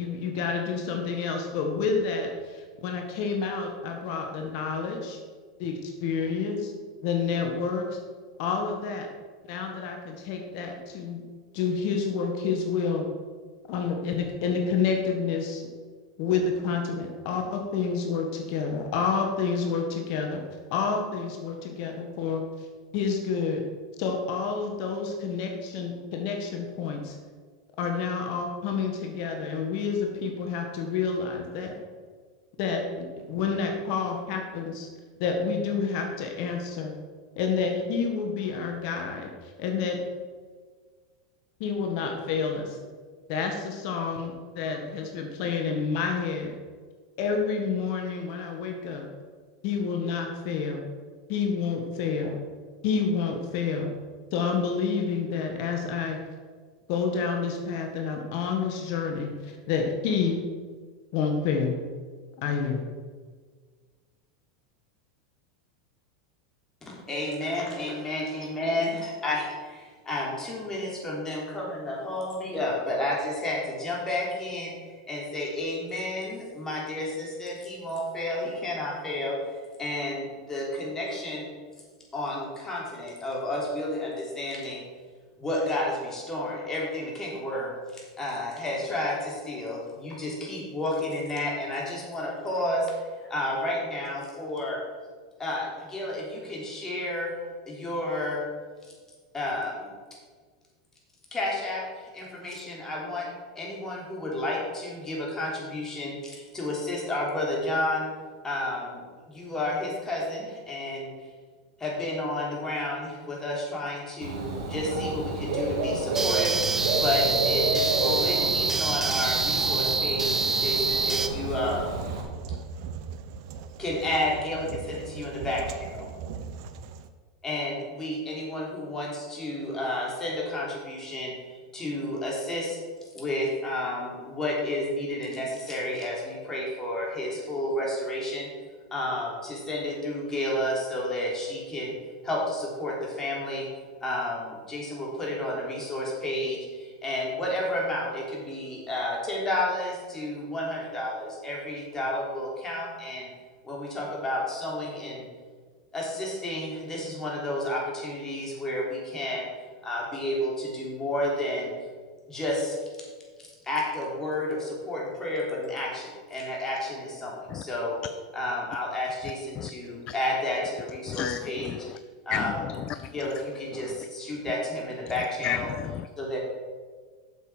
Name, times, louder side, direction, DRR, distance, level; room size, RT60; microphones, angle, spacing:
voice 1, 0.0-5.2 5.6-6.7 7.0-8.0 8.4-9.1 9.5-11.3 11.5-13.1 13.7-15.6 16.2-20.4 20.7-22.7 22.9-23.6 24.0-27.2 27.8-31.8 32.6-34.9 35.2-37.0 37.4-40.0 41.6-42.8 43.3-46.5 47.2-49.1 49.6-50.8 51.3-52.4 52.8-53.9 54.3-56.2 56.9-60.4 61.1-61.8 62.4-62.8, left 5 dB, 60° left, 3 dB, 1.5 m, -29 dB
voice 2, 66.8-74.7 75.1-81.5 82.1-84.8 85.4-92.9 93.2-94.8 95.4-97.4 97.7-98.4 99.3-99.9 101.3-103.3 103.5-108.1 108.4-111.1 111.8-122.0 123.8-125.6 125.9-126.0 127.4-132.8 133.1-138.5 138.9-141.9 142.2-143.7 144.0-153.3 153.6-155.3 155.9-159.5 159.8-161.7 162.3-162.8 163.4-168.0 168.3-171.8 172.2-172.6 173.1-175.7 176.2-176.4, left 1 dB, 20° left, -3 dB, 3.4 m, -31 dB
Dog / Bird, 114.2-122.2, right 2 dB, 80° right, 2.1 m, -30 dB
sound 1, 116.1-121.3, right 4 dB, 15° right, 0.8 m, -26 dB
sound 2, 121.1-127.1, right 7 dB, 65° right, 0.7 m, -39 dB
voice 3, 169.2-169.7 170.1-170.2 171.1-172.0 172.3-173.3 173.7-174.1 175.2-176.1, left 11 dB, 40° left, 12 dB, 0.4 m, -34 dB
8.0 x 7.0 x 6.3 m, 1.5 s
supercardioid pair, 115°, 3 cm